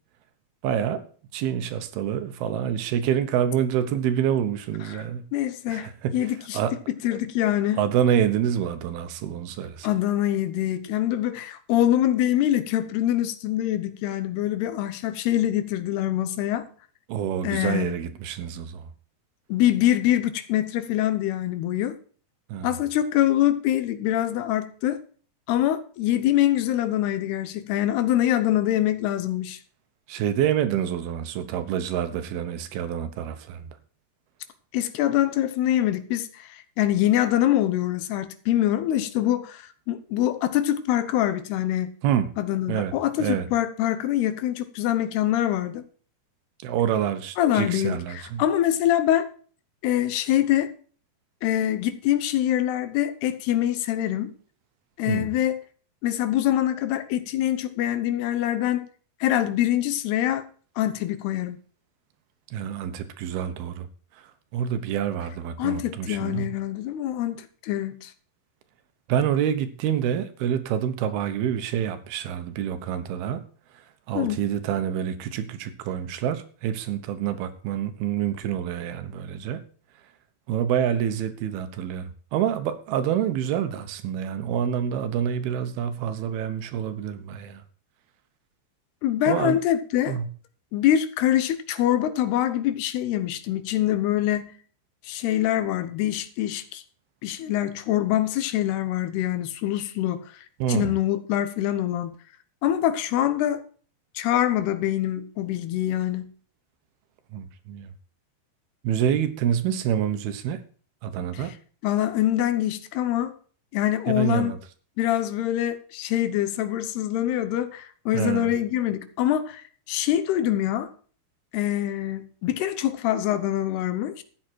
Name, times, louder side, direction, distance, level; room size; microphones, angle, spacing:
voice 1, 0.6-1.0 1.3-5.2 5.7-6.8 7.7-9.9 17.1-18.9 22.5-22.7 30.1-33.8 42.0-42.3 42.7-43.5 46.6-48.4 55.0-55.3 62.5-63.9 64.5-66.5 69.1-73.4 74.1-79.6 80.5-87.6 89.3-89.6 90.1-90.3 100.6-100.9 107.3-107.9 108.8-110.6 111.0-111.5 114.1-114.6 118.1-118.6, right 9 dB, 75° right, 2.9 m, -27 dB
voice 2, 5.3-6.6 6.9-7.8 9.8-16.7 17.4-18.0 19.5-22.0 22.6-25.0 25.5-29.6 34.7-39.6 39.9-41.9 42.4-45.8 47.4-49.3 49.8-50.7 51.4-54.3 55.0-55.6 56.0-58.9 59.2-60.4 60.8-61.6 65.6-68.1 74.1-74.4 89.0-90.2 90.7-94.5 95.0-96.8 97.2-100.2 100.7-102.1 102.6-103.6 104.2-106.3 111.3-111.4 111.8-113.3 113.7-114.5 115.0-120.9 121.5-124.2, left 12 dB, 85° left, 3.1 m, -24 dB
13.0 x 8.9 x 4.5 m
omnidirectional pair, 4.6 m